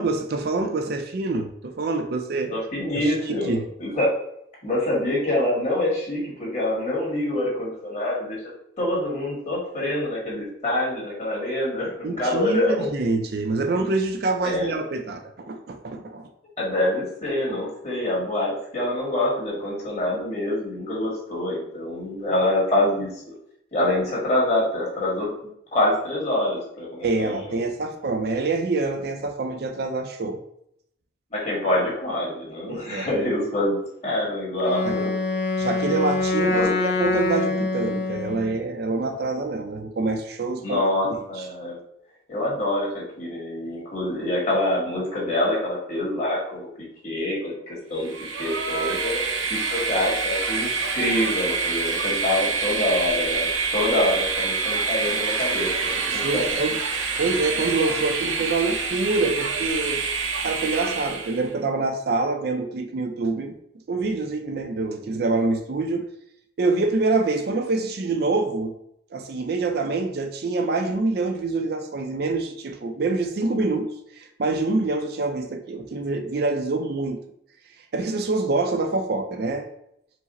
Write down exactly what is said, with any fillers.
Você, tô falando que você é fino, tô falando que você Tô é finíssimo. chique. Tu sa- Mas sabia que ela não é chique porque ela não liga o ar-condicionado, deixa todo mundo sofrendo naquele estádio, naquela arena, no Mentira, calorão. gente. Mas é pra não prejudicar a voz dela, É, coitada. ah, deve ser, não sei. A boates que ela não gosta de ar-condicionado mesmo, nunca gostou, então ela faz isso. E além de se atrasar, até atrasou quase três horas pra É, começar ela tem o. essa fama. Ela e a Rihanna têm essa fama de atrasar show. Mas quem pode, pode, não? Pois é. Os fãs esperam igual. Shakira é latina, mas tem a pontualidade britânica. Ela, é, ela não atrasa, não. Ela começa os shows pontualmente. Nossa, eu adoro a Shakira. E, inclusive, e aquela música dela que ela fez lá com o Piquet, com a questão do Piquet toda, que fantástico, é incrível, assim, eu cantava toda hora, né? Toda hora, como se não saía da minha cabeça. Gente, quando- pois é, quando lançou aquilo foi uma loucura, porque, cara, foi engraçado. Eu lembro que eu tava na sala vendo o clipe no YouTube, um videozinho, né, do, que eles gravaram no estúdio. Eu vi a primeira vez. Quando eu fui assistir de novo, assim, imediatamente já tinha mais de um milhão de visualizações, em menos de, tipo, menos de cinco minutos, mais de um milhão já tinham visto aquilo. Aquilo vi- viralizou muito. É porque as pessoas gostam da fofoca, né?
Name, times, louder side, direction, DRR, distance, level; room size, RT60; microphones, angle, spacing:
voice 1, 0.0-2.6 3.0-3.6 12.0-16.3 27.0-30.4 32.7-33.1 34.9-35.0 35.6-40.8 56.1-56.8 57.1-60.0 60.4-63.5 63.9-66.0 66.6-68.7 69.1-73.9 74.2-77.2 77.9-79.7, right 3 dB, 55° right, 5 dB, 0.4 m, -26 dB
voice 2, 2.5-4.2 4.6-8.4 8.8-13.1 14.4-14.7 16.6-23.1 23.7-25.3 25.7-27.6 31.3-35.1 35.8-35.9 36.5-36.7 40.6-41.8 42.3-46.7 47.0-50.7 50.9-56.4, left 1 dB, 35° left, -5 dB, 1.6 m, -25 dB
Wind instrument woodwind instrument, 34.6-38.6, left 3 dB, 55° left, 0.3 m, -25 dB
Train, 48.0-61.5, right 4 dB, 90° right, 0.7 m, -26 dB
4.7 x 2.1 x 4.0 m, 0.74 s
head